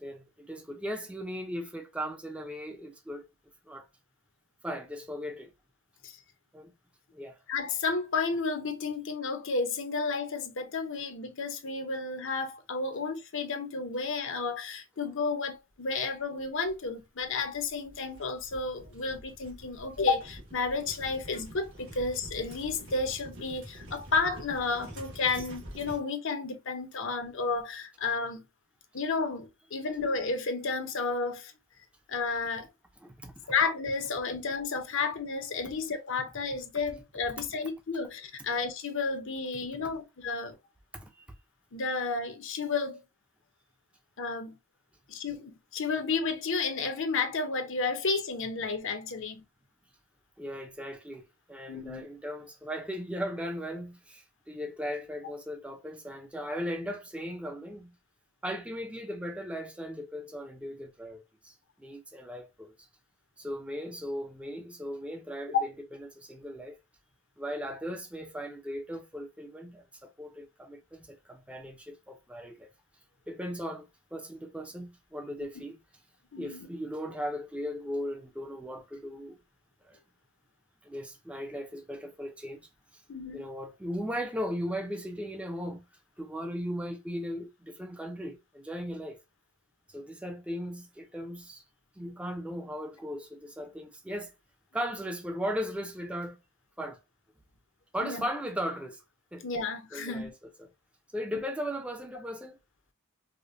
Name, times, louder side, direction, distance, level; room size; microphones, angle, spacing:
voice 1, 0.0-3.3 3.7-3.9 4.6-5.5 6.5-6.7 7.1-7.4 33.0-33.5 40.9-41.1 50.4-57.9 58.4-62.7 63.4-65.7 66.1-66.8 67.4-72.7 73.3-75.8 76.4-79.4 79.8-80.0 80.8-82.7 83.3-85.8 86.2-89.2 89.9-91.6 92.0-94.3 94.7-96.4 96.8-97.0 97.9-99.0 99.3-99.5 99.9-100.5 101.1-102.6, equal, 5° right, 0.5 m, -37 dB
voice 2, 7.5-28.5 28.9-31.5 32.1-32.7 33.5-40.6 41.7-43.0 44.2-44.6 45.1-49.4 51.7-52.0 65.5-65.6 76.3-76.7 83.1-83.5 98.0-98.3 99.4-100.3, left 4 dB, 55° left, 0.7 m, -32 dB
sound 1, 16.4-26.0, right 1 dB, 55° right, 1.4 m, -47 dB
4.9 x 2.2 x 2.6 m
head